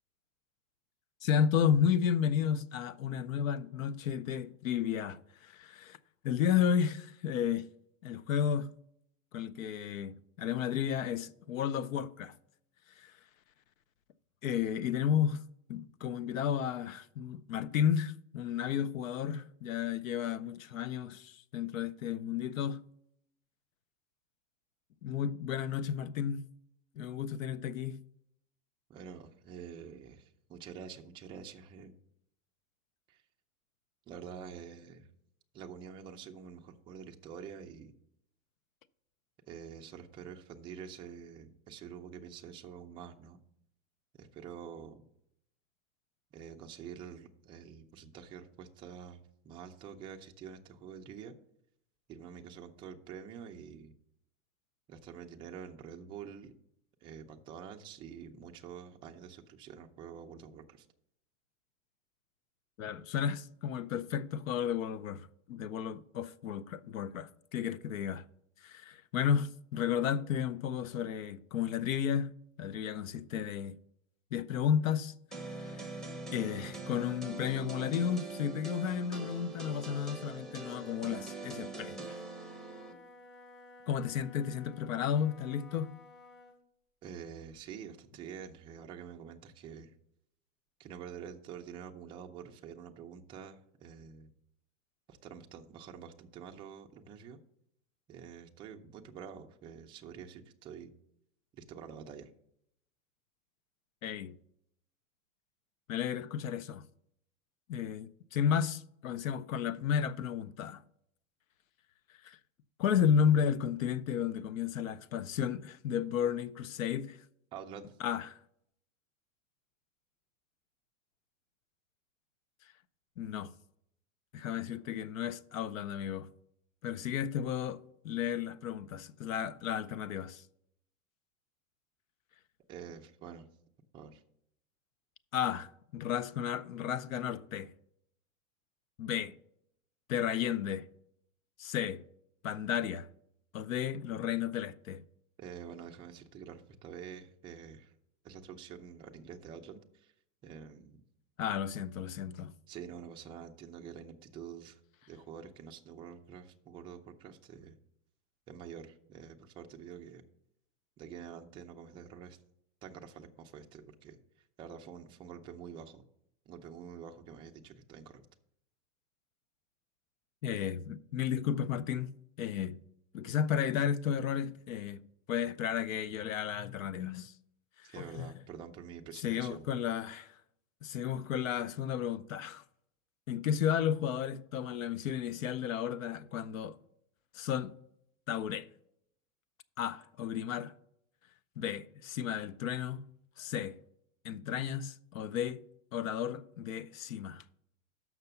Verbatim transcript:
Sean todos muy bienvenidos a una nueva noche de trivia. El día de hoy, eh, el juego con el que haremos la trivia es World of Warcraft. Eh, y tenemos como invitado a Martín, un ávido jugador, ya lleva muchos años dentro de este mundito. Muy buenas noches, Martín. Es un gusto tenerte aquí. Bueno, eh, muchas gracias, muchas gracias. eh. La verdad, eh, la comunidad me conoce como el mejor jugador de la historia y eh, solo espero expandir ese, ese grupo que piensa eso aún más, ¿no? Espero eh, conseguir el, el porcentaje de respuesta más alto que ha existido en este juego de trivia, irme a mi casa con todo el premio y gastarme el dinero en Red Bull, eh, McDonald's y muchos años de suscripción al juego World of Warcraft. Claro, suenas como el perfecto jugador de World of Warcraft. De World of Warcraft. Warcraft. ¿Qué quieres que te diga? Bueno, recordarte un poco sobre cómo es la trivia. La trivia consiste de diez preguntas eh, con un premio acumulativo. Si te equivocas en una pregunta, no pasa nada, solamente no acumulas ese premio. ¿Cómo te sientes? ¿Te sientes preparado? ¿Estás listo? Eh, sí, bastante bien. Eh, ahora que me comentas que, que no perderé todo el dinero acumulado por fallar una pregunta, eh, bastaron bastan- bajaron bastante más lo- los nervios. Eh, estoy muy preparado. Eh, se podría decir que estoy listo para la batalla. Hey, me alegra escuchar eso. Eh, sin más, comencemos con la primera pregunta. ¿Cuál es el nombre del continente donde comienza la expansión de Burning Crusade? Outland. A. No. Déjame decirte que no es Outland, amigo. Pero si quieres te puedo leer las preguntas, la- las alternativas. Eh, bueno, por favor. A. Rasganar- Rasga Norte. B. Terrayende. C. Pandaria. O D. Los Reinos del Este. Eh, bueno, déjame decirte que la respuesta B eh, es la traducción al inglés de Outland. Eh, Ah, lo siento, lo siento. sí, no, no pasa nada. Entiendo que la ineptitud de jugadores que no son de World of Warcraft, World of Warcraft eh, es mayor. Eh, por favor, te pido que de aquí en adelante no cometas errores tan garrafales como fue este, porque la verdad fue un, fue un golpe muy bajo. Un golpe muy, muy bajo que me hayas dicho que está incorrecto. Eh, Mil disculpas, Martín. Eh, quizás para evitar estos errores, eh, puedes esperar a que yo lea las alternativas. Sí, es verdad. Perdón por mi Seguimos precipitación. con la, seguimos con la segunda pregunta. ¿En qué ciudad los jugadores toman la misión inicial de la Horda cuando son Tauren? A. Ogrimar. B. Cima del Trueno. C. Entrañas. O D. Orador de Cima.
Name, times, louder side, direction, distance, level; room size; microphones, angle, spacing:
voice 1, 1.2-6.0 6.2-7.7 8.0-8.7 9.3-12.3 13.0-13.1 14.4-15.4 15.7-22.8 25.0-26.5 27.0-28.0 62.8-68.2 68.6-72.3 72.6-73.8 74.3-75.1 75.4-75.9 76.3-82.2 83.9-85.9 104.0-104.3 105.9-106.8 107.7-110.8 112.2-112.4 112.8-117.2 118.0-118.4 123.2-123.5 124.3-126.3 126.8-130.4 135.3-137.7 139.0-139.3 140.1-140.9 141.6-142.0 142.4-143.1 143.5-145.0 151.4-152.5 170.4-172.1 172.4-172.8 173.1-175.0 175.3-177.3 178.0-178.3 179.2-180.3 180.8-182.6 183.3-186.8 187.3-187.7 188.3-188.7 189.8-190.7 191.6-193.0 193.4-193.8 194.2-195.6 195.9-197.4, left 8 dB, 80° left, 0.6 m, -33 dB
voice 2, 28.9-32.0 33.1-33.2 34.1-35.1 35.5-37.9 39.5-43.4 44.2-45.1 46.3-51.3 52.1-53.9 54.9-56.5 57.0-60.9 87.0-89.9 90.8-94.3 95.1-97.4 98.1-100.9 101.5-102.3 117.5-117.9 132.7-133.5 133.9-134.2 145.4-147.9 148.2-150.1 150.4-151.0 152.7-154.8 155.1-157.8 158.5-160.2 161.0-162.4 162.8-164.2 164.6-166.0 166.5-168.2 177.8-179.6, right 7 dB, 15° right, 0.3 m, -47 dB
sound 1, 75.3-82.9, right 3 dB, ahead, 0.8 m, -43 dB
Wind instrument woodwind instrument, 79.4-86.7, left 1 dB, 65° left, 1.5 m, -55 dB
6.5 x 6.0 x 6.8 m
hypercardioid pair, 135°, 39 cm